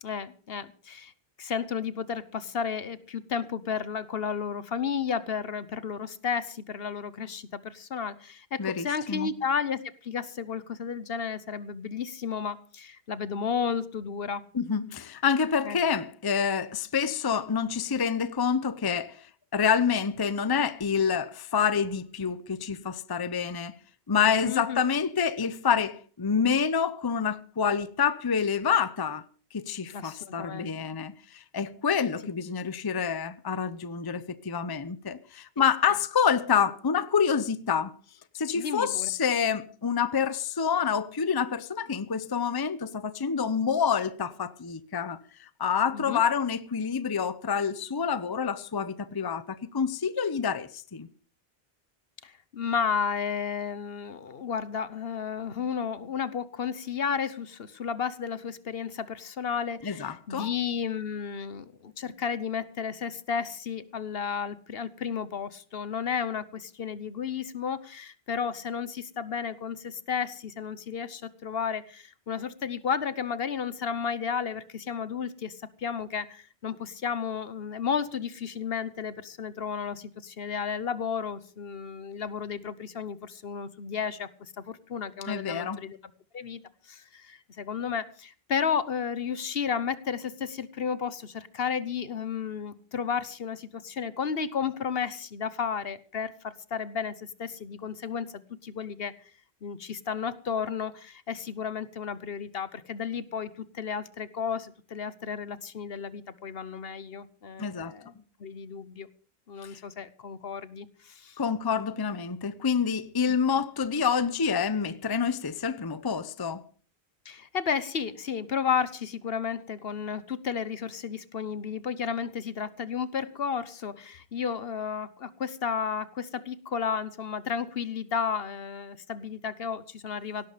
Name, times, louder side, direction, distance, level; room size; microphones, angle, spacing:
voice 1, 0.0-1.1 1.4-14.4 15.6-15.8 24.4-24.8 29.9-30.7 38.5-39.1 45.9-46.2 52.2-86.0 86.3-86.6 86.9-99.1 99.6-108.1 108.4-109.1 109.5-111.4 113.3-113.4 117.2-130.5, left 6 dB, 65° left, 1.2 m, -33 dB
voice 2, 8.6-9.3 14.5-19.3 19.5-23.8 24.1-29.2 29.5-38.0 38.3-51.1 59.8-60.5 85.3-85.8 107.6-107.9 109.6-109.8 111.4-116.6, left 7 dB, 25° left, 0.6 m, -27 dB
17.0 x 12.0 x 5.1 m
omnidirectional pair, 1.1 m